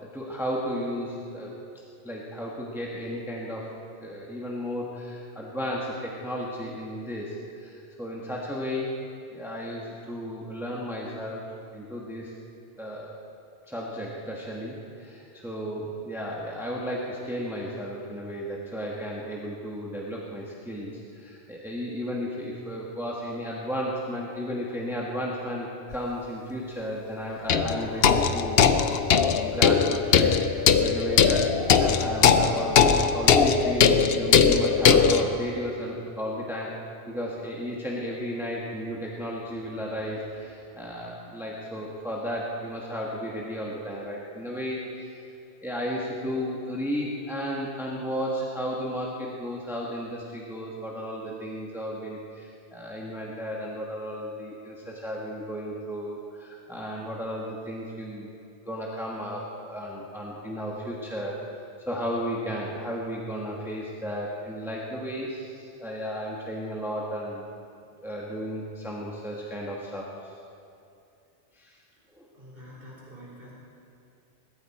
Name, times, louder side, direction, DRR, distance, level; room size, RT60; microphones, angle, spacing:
voice 1, 0.0-1.6 2.0-3.7 4.0-8.9 9.3-11.4 11.7-12.3 12.8-13.2 13.7-32.8 33.1-36.8 37.1-45.2 45.6-58.3 58.6-67.5 68.0-70.1 71.5-71.8 72.1-72.3, equal, ahead, -4 dB, 1.5 m, -34 dB
sound 1, 25.9-26.0 27.5-35.3, left 6 dB, 65° left, 0.9 m, -20 dB
voice 2, 72.3-73.5, equal, 55° right, -7 dB, 4.0 m, -47 dB
20.0 x 13.0 x 4.3 m, 2.6 s
omnidirectional pair, 1.1 m